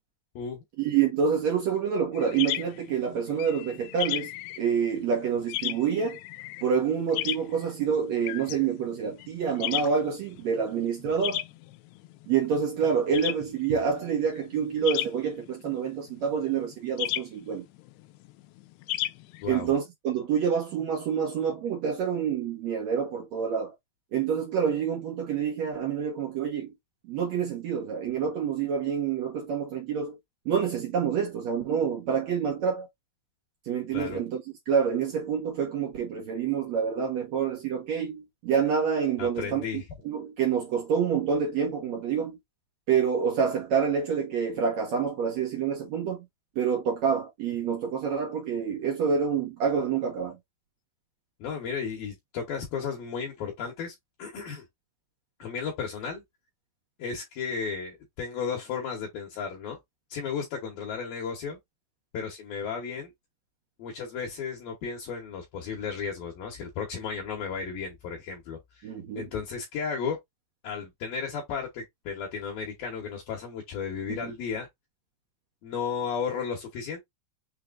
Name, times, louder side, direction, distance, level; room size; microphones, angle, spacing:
voice 1, 0.8-4.3 4.6-6.2 6.6-11.4 12.3-17.6 19.5-23.7 24.1-26.7 27.1-30.2 30.4-32.9 33.6-42.4 42.9-46.2 46.5-50.4 68.8-69.2 74.1-74.3, right 7 dB, 85° right, 1.5 m, -27 dB
sound 1, 2.1-19.8, left 15 dB, 85° left, 2.4 m, -36 dB
voice 2, 39.2-39.8 51.4-54.7 55.4-56.2 57.0-59.8 60.1-61.6 62.1-63.1 63.8-70.2 70.6-74.7 75.6-77.0, left 6 dB, 70° left, 2.5 m, -34 dB
6.7 x 3.1 x 2.4 m
omnidirectional pair, 5.2 m